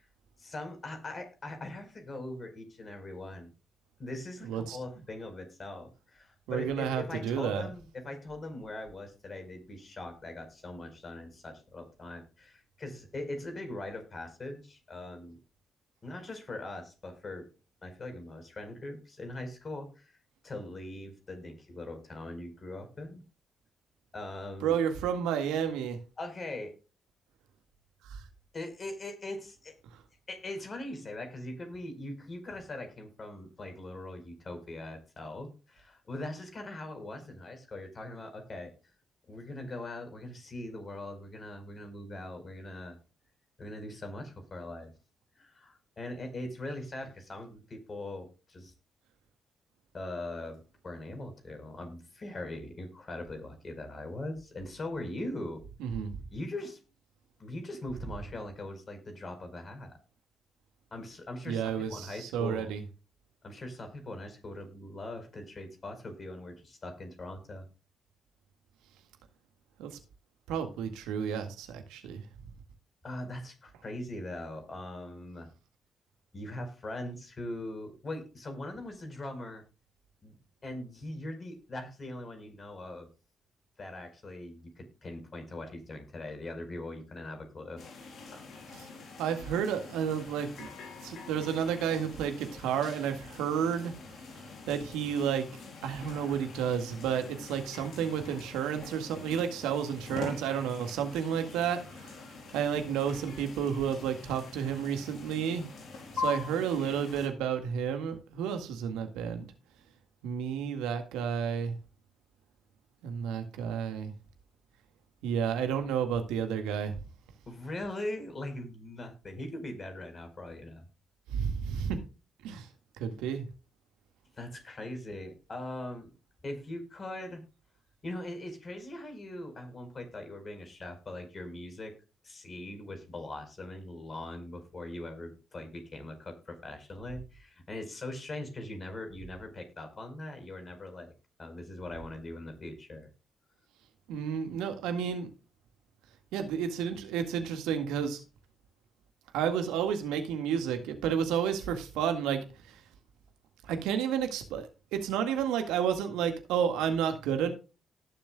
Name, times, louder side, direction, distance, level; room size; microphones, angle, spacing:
voice 1, 0.4-3.5 4.0-15.4 16.0-17.5 17.8-20.2 20.4-23.2 24.1-24.8 26.2-26.7 28.5-29.7 30.3-38.7 39.3-43.0 43.6-44.9 45.4-48.7 49.9-50.6 50.8-55.6 56.3-56.8 57.4-60.0 60.9-62.7 63.4-67.7 73.0-75.5 76.3-79.6 80.2-80.3 80.6-83.1 83.8-87.8 117.5-120.8 124.4-126.1 126.4-127.4 128.0-131.9 132.2-141.1 141.4-143.1, left 1 dB, 40° left, 4.7 m, -41 dB
voice 2, 4.5-4.8 6.5-7.7 24.6-26.0 28.1-28.2 55.8-56.1 61.5-62.8 69.8-70.0 70.5-72.2 88.7-88.9 89.2-90.7 91.0-93.9 94.7-95.5 95.8-102.1 102.5-105.7 106.1-109.5 110.2-111.8 113.0-114.1 115.2-117.0 121.3-122.0 122.4-122.7 123.0-123.5 144.1-145.3 146.3-148.2 149.3-152.8 153.6-154.7 154.9-157.5, right 8 dB, 75° right, 1.9 m, -31 dB
sound 1, 87.8-107.3, left 4 dB, 60° left, 4.0 m, -44 dB
18.5 x 7.1 x 2.3 m
hypercardioid pair, 40°, 0 cm